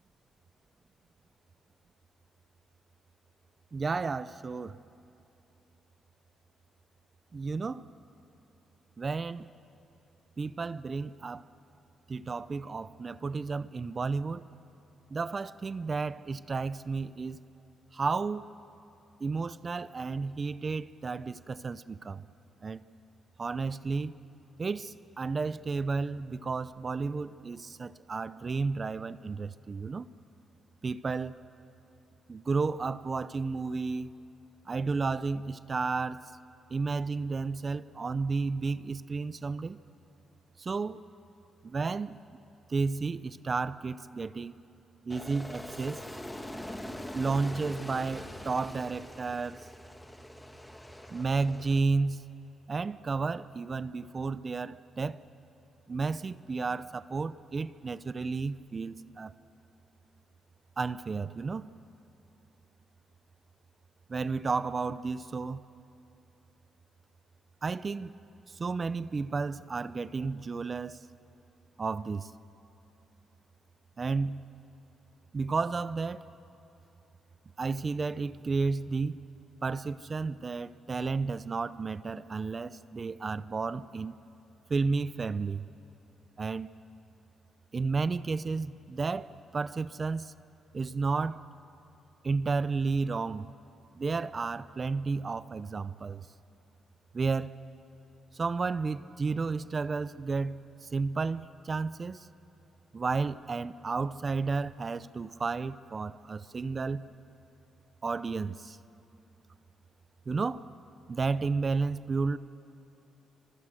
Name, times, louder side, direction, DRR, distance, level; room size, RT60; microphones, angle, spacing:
voice 1, 3.7-4.8 7.3-7.8 9.0-9.5 10.4-11.4 12.1-14.4 15.1-17.4 17.9-18.4 19.2-22.2 22.6-22.8 23.4-24.1 24.6-30.1 30.8-31.4 32.3-34.1 34.7-36.2 36.7-39.8 40.6-41.0 41.6-42.2 42.7-44.6 45.1-46.0 47.1-49.7 51.1-52.2 52.7-55.2 55.9-59.3 60.8-61.7 64.1-65.6 67.6-68.1 68.6-71.0 71.8-72.3 74.0-74.4 75.3-76.2 77.6-79.2 79.6-84.2 84.7-85.7 86.4-86.7 87.7-90.3 90.7-91.4 92.2-93.5 94.0-96.3 97.1-97.6 98.3-102.3 102.9-107.0 108.0-108.8 110.3-110.7 111.1-112.4, right 4 dB, 35° right, 16 dB, 0.6 m, -32 dB
Aircraft, 45.1-51.8, left 1 dB, 5° left, 1.6 m, -43 dB
29.5 x 25.5 x 7.6 m, 2.8 s
cardioid pair, 100°, 0 cm